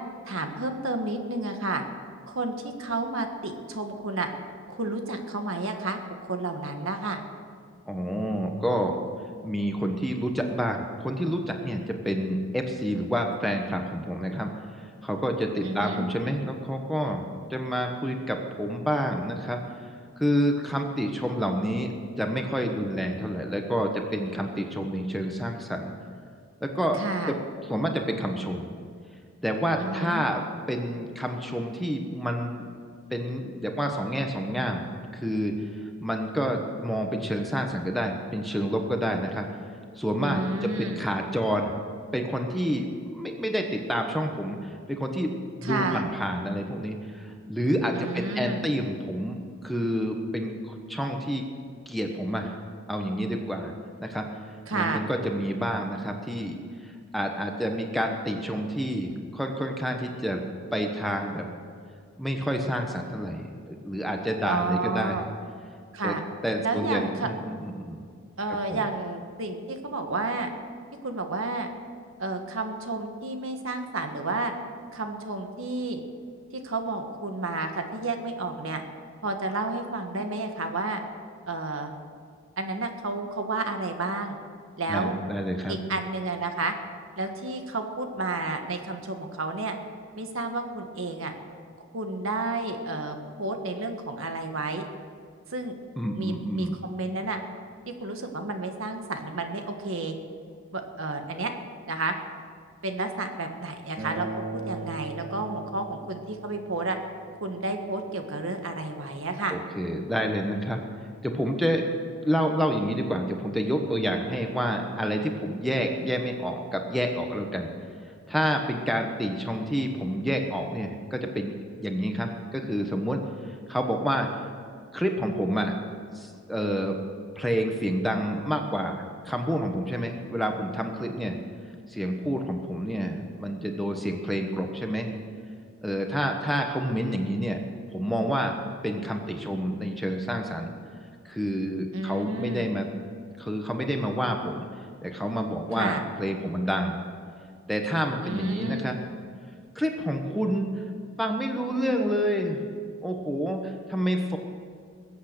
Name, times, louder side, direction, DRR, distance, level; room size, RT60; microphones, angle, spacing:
voice 1, 0.2-1.8 2.3-4.3 4.7-7.2 15.6-16.1 26.9-27.4 29.8-30.2 40.2-41.0 45.6-46.0 47.9-48.7 54.7-55.0 64.5-65.3 65.9-66.2 66.6-67.3 68.4-70.5 71.0-71.7 72.2-74.5 74.9-76.0 76.5-78.8 79.2-81.0 81.5-81.9 82.6-84.4 84.8-85.1 85.7-86.7 87.2-89.7 90.2-91.3 91.9-94.9 95.5-95.7 96.1-97.4 97.9-100.1 100.7-101.5 101.9-102.1 102.8-104.3 104.5-107.0 107.4-109.6 141.9-142.7 145.7-146.0 148.2-149.0, right 2 dB, 75° right, 5 dB, 1.5 m, -31 dB
voice 2, 7.9-9.0 9.4-17.2 17.5-19.6 20.2-25.9 26.6-27.0 27.3-27.4 27.7-28.7 29.4-30.4 30.7-32.7 33.1-35.5 36.0-39.4 40.0-41.7 42.1-51.4 51.9-52.5 52.9-53.7 54.0-54.2 54.7-60.4 60.7-61.5 62.2-65.2 66.0-66.1 66.4-68.0 68.7-68.8 84.9-85.8 96.0-96.8 109.5-110.8 111.2-111.9 112.2-117.7 118.3-121.5 121.8-123.2 123.7-124.3 124.9-125.7 126.1-127.0 127.4-131.4 131.9-135.1 135.8-137.6 137.9-138.5 138.8-140.7 141.2-142.9 143.4-144.7 145.0-146.9 147.7-149.0 149.7-150.7 151.2-152.6 153.0-154.4, equal, ahead, 2 dB, 1.1 m, -28 dB
Acoustic guitar, 104.0-109.2, right 3 dB, 40° right, 2.9 m, -40 dB
21.0 x 8.4 x 6.7 m, 2.1 s
head